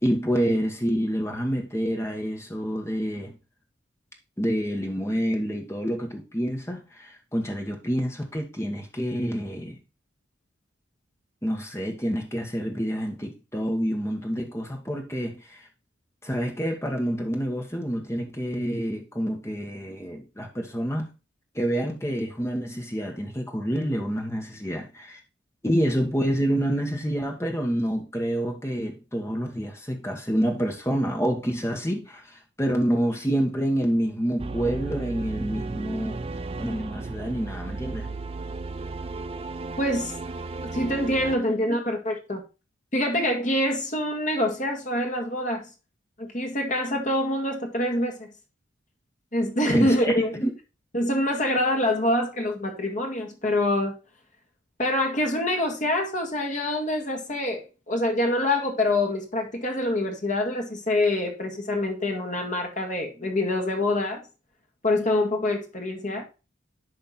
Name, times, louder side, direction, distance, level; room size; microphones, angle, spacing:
voice 1, 0.0-3.4 4.4-9.8 11.4-15.7 16.2-21.1 21.5-25.2 25.6-36.2 36.6-38.1 41.7-41.8 49.7-50.1 50.4-50.5, equal, 15° left, 1.5 m, -27 dB
sound 1, 34.4-41.4, right 3 dB, 30° right, 0.4 m, -34 dB
voice 2, 39.8-40.2 40.6-42.4 42.9-45.7 46.2-48.3 49.3-50.3 50.9-53.9 54.8-64.2 64.8-66.2, left 1 dB, 40° left, 1.9 m, -25 dB
10.5 x 3.7 x 4.3 m
head